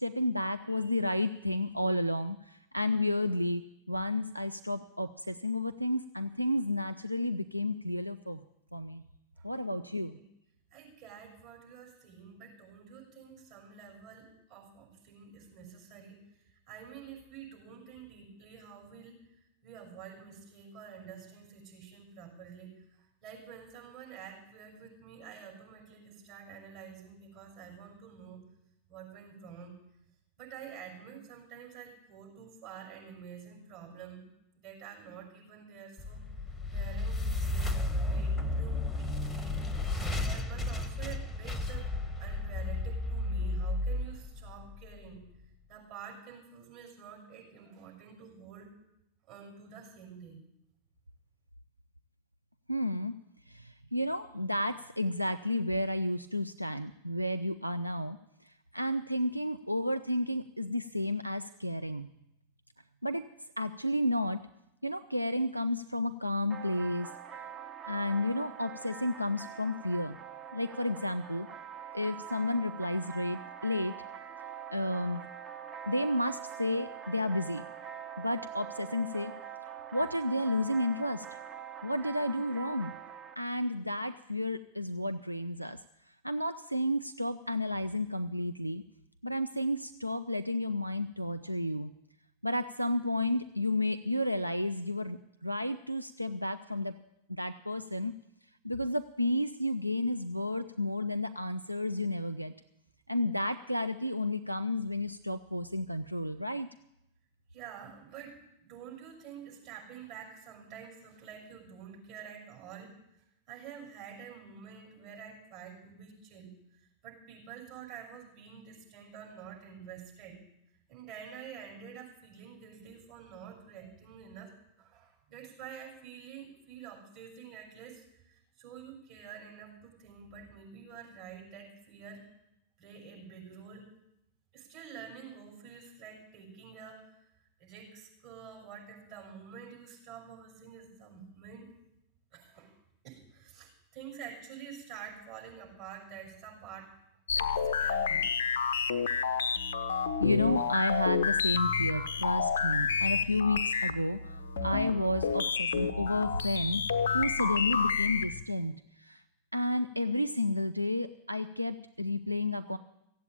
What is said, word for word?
Stepping back was the right thing all along, and weirdly, once I stopped obsessing over things and things naturally became clearer for, for me. What about you? I get what you are saying, but don't you think some level of opting is necessary? I mean, if we don't think deeply, how will we avoid mistake or understand situation properly? Like when someone act weird with me, I automatically start analyzing because I want to know what went wrong. But I admit sometimes I go too far and imagine problems that are not even there. So parents need to care, but also a bit unrealistic to me. How can you stop caring? The part confused me is not it important to hold on to the same thing. Hmm. You know, that's exactly where I used to stand, where you are now. And thinking, overthinking is the same as caring. But it's actually not. You know, caring comes from a calm place, and you know, obsessing comes from fear. Like, for example, if someone replies late, late um, they must say they are busy, but obsessing say, what if they are losing interest? What did I do wrong? And that fear is what drains us. I'm not saying stop analyzing completely, but I'm saying stop letting your mind torture you. But at some point, you may you realize you were right to step back from the, that person because the peace you gain is worth more than the answers you never get. And that clarity only comes when you stop forcing control, right? Yeah, but don't you think stepping back sometimes look like you don't care at all? I have had a moment where I tried to be chill, but people thought I was being distant or not invested. And then I ended up feeling guilty for not reacting enough. That's why I feel, feel obsessing at least so you care enough to think, but maybe you are right that fear play a big role. Still learning go feels like taking a risk. Uh, what if the moment you stop obsessing is the moment things actually start falling apart? That's the part that scares me. You know, I had the same fear, trust me. And a few weeks ago, I was obsessing over a friend who suddenly became distant. And every single day, I kept replaying our, con-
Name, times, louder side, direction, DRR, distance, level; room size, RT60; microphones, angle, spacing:
voice 1, 0.0-3.6 3.9-8.4 8.7-9.0 9.4-10.2 52.7-53.1 53.5-58.2 58.4-62.1 63.0-63.2 63.6-64.4 64.8-67.1 67.8-70.2 70.5-71.5 71.9-73.9 74.7-75.3 75.9-77.6 78.2-79.3 79.9-81.3 81.8-82.9 83.4-85.8 86.2-88.8 89.2-91.9 92.4-97.0 97.3-98.1 98.6-102.5 103.1-106.7 150.2-156.9 157.1-159.2 159.5-162.8, left 1 dB, 90° right, 9 dB, 0.4 m, -31 dB
voice 2, 10.7-16.2 16.7-19.2 19.6-28.4 28.9-29.7 30.4-34.2 34.5-36.2 36.7-37.7 38.0-45.2 45.7-48.7 49.3-50.4 107.5-116.5 117.0-120.4 120.9-132.3 132.8-133.9 134.5-137.3 137.6-141.7 142.3-142.8 143.0-146.9 147.3-148.3, right 7 dB, 45° right, -1 dB, 6.1 m, -48 dB
sound 1, 36.0-45.1, left 2 dB, 10° left, 1.2 m, -33 dB
sound 2, 66.5-83.3, right 8 dB, 25° right, 1.3 m, -44 dB
sound 3, 147.3-158.4, left 6 dB, 60° left, 0.9 m, -30 dB
15.5 x 8.3 x 8.9 m, 0.84 s
figure-of-eight pair, 90°, 0 cm